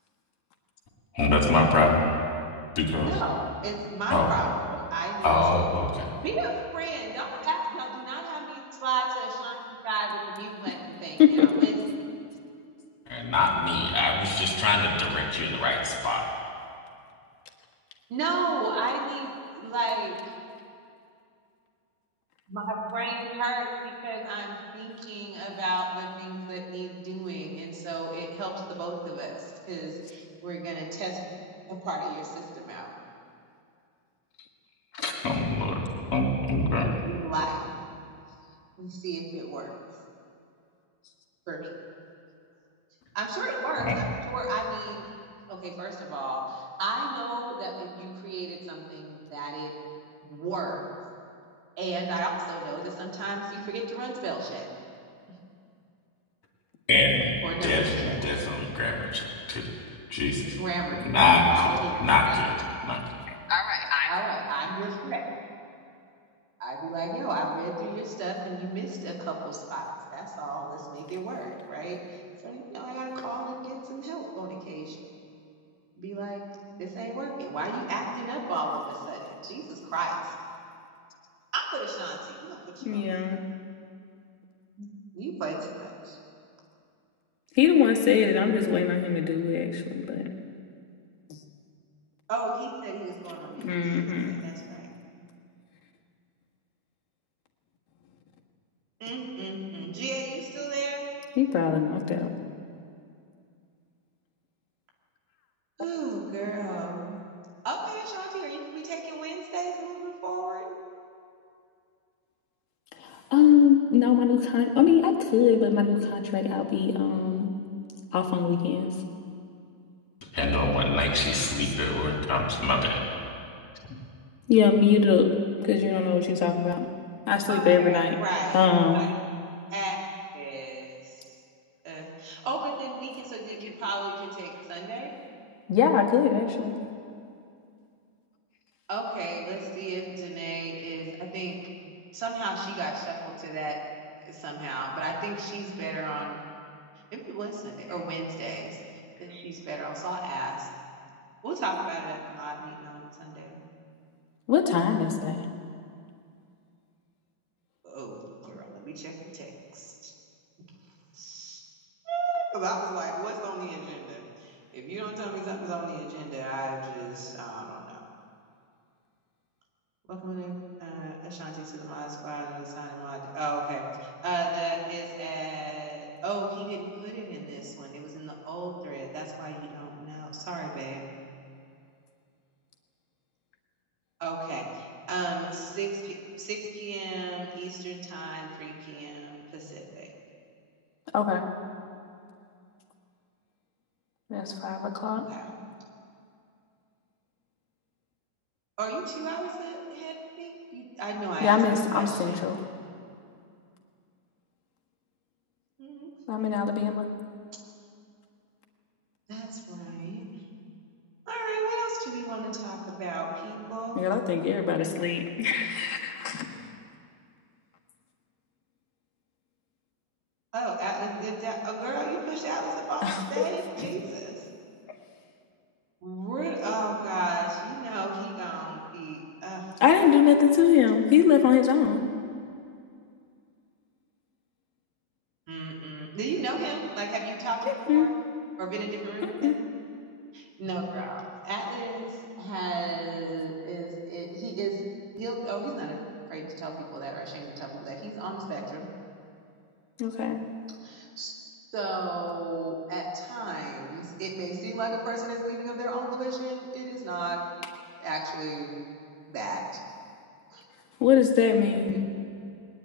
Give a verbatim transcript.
And that's my problem because No, it's my oh problem. I need oh to okay. be a friend. Don't act, no, do not have me slide to Ashanti side with the mute button thing. Now listen. And not me. I was just trying to direct you in the right spot. No, I need like my brain hurts because I'm thinking about the things that need doing, and so it helps the both of us because we're gonna test a part of your system out. Oh Lord. Oh, okay. In life, and see if it works for me. I'm sure it works. I'm sure. I mean, okay. First of all, I know that if you created something, that it works. And I also know that sometimes you forget to run spell check. And or definitely, definitely grammar check too. Jesus. Grammar. Not good. Not good. Not good. All right. I, all right. I'm your friend. I'd be like, yo, I read through your stuff and you missed a couple spots. That's all. Let's make it work, right? So, you know, I gotta call and get some help on occasion. Be like, this ain't working. Why are you acting up all of a sudden? Jesus Christ. I'll put Ashanti. We're gonna put you on. Yeah. You play too much. He the one said it. I'm just waiting on him to do it, actually. But oh, he said he was going on mute. Mm-hmm. That's right. Mm-mm-mm. G A, you still there? He probably knocked out. Oh, girl. Okay, Ashanti, are you we taking Wednesdays moving forward? Um, no, my new con. I mean, I could, but my new contract, I'll be um off on weekends. Depending on what night she sleep at work comes. My bad. Yeah, mute up because you don't know what you're talking about. I sleep okay, every night. Right. Um. Uh, oh, but then we can. So you could probably can take Sunday. Yeah, I could actually. Okay, let's see if Danae is. I think somehow she got shuffled to that somehow, but I think she's better on. Maybe it was Sunday or Wednesdays. I think she's better on. So I'll ask. We'll talk about it at the live meeting on Sunday. What time is that? Oh, girl, let me check the text. Because I was like, what's on the agenda? If you don't tell me something's on the agenda, I just, I don't know. Welcome to uh, Ashanti to the mod squad and assign a mod. Oh, okay. Uh, that is at, oh, he didn't put it in this one. It was in the old thread. That's why you don't know. Sorry, babe. Okay. Um, six p.m. Eastern time, three p.m. Pacific. Okay. That's five o'clock. Okay. Are you two hours ahead of me? You, I know I Yeah, I'm in, I'm central. Mm-hmm. I'm in Alabama. That's right. All right, what else do we want to talk about, people? Yeah, I think everybody's asleep. Oh, Atlas, oh, girl, you pushed Atlas up off the stage? Jesus. Oh, gosh, you know he gonna be... Uh. I didn't do nothing to him. He left on his own. Mm-mm. Do you know him? Like, have you talked to him before? Or been in different rooms with him? No, girl. Atlas has... is it, He is... He'll, oh, he's not afraid to tell people that or ashamed to tell people that. He's on the spectrum. Okay. So at times it may seem like a person is leaving of their own volition. It is not actually that. What does that mean?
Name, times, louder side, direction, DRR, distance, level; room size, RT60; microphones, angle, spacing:
voice 1, 1.1-2.0 2.8-3.1 4.1-4.3 5.2-6.1 13.1-16.3 34.9-36.9 43.8-44.0 56.9-57.3 57.6-59.7 60.1-60.6 61.0-61.4 62.0-62.5 62.8-63.0 120.3-123.0, left 3 dB, 35° left, 0 dB, 3.7 m, -24 dB
voice 2, 3.0-5.6 6.2-11.8 18.1-20.2 22.5-31.2 31.7-32.9 36.6-37.7 38.8-39.7 41.5-41.7 43.2-45.1 45.5-49.7 50.2-50.8 51.8-54.7 57.4-58.2 60.4-62.4 64.1-65.2 66.6-75.0 76.0-76.4 76.8-80.3 81.5-83.3 84.8-84.9 85.1-86.2 92.3-94.9 99.0-101.0 105.8-107.0 107.7-110.6 127.5-129.1 129.7-130.0 130.3-131.3 131.9-135.1 138.9-141.6 141.8-143.8 144.3-146.4 147.1-150.7 151.4-153.6 157.8-158.2 158.4-160.1 161.1-161.6 162.1-168.0 170.1-181.0 184.2-190.1 195.1-195.5 198.8-201.6 201.9-202.5 205.8-206.1 206.4-206.8 209.3-210.2 211.3-214.0 220.5-224.5 226.0-229.7 235.5-238.1 238.6-239.6 240.3-244.8 245.2-246.0 246.3-248.9 250.8-251.3 251.7-257.4 258.0-258.8 259.3-259.6 260.5-260.6 261.9-262.0, right 2 dB, 60° right, 0 dB, 4.4 m, -34 dB
voice 3, 63.5-64.1 82.9-83.4 87.6-90.3 91.3-91.4 93.6-94.4 101.4-102.3 113.0-117.5 118.1-118.9 124.5-125.3 125.6-126.9 127.3-128.2 128.5-129.1 135.7-136.8 154.5-155.5 191.1-191.5 194.3-195.2 201.4-202.6 206.3-207.1 214.0-216.5 223.0-223.2 223.8-223.9 229.8-232.0 237.7-238.1 239.2-239.5 250.0-250.4 261.0-262.0, left 8 dB, 60° left, 1 dB, 2.7 m, -22 dB
21.0 x 20.5 x 9.4 m, 2.4 s
omnidirectional pair, 5.8 m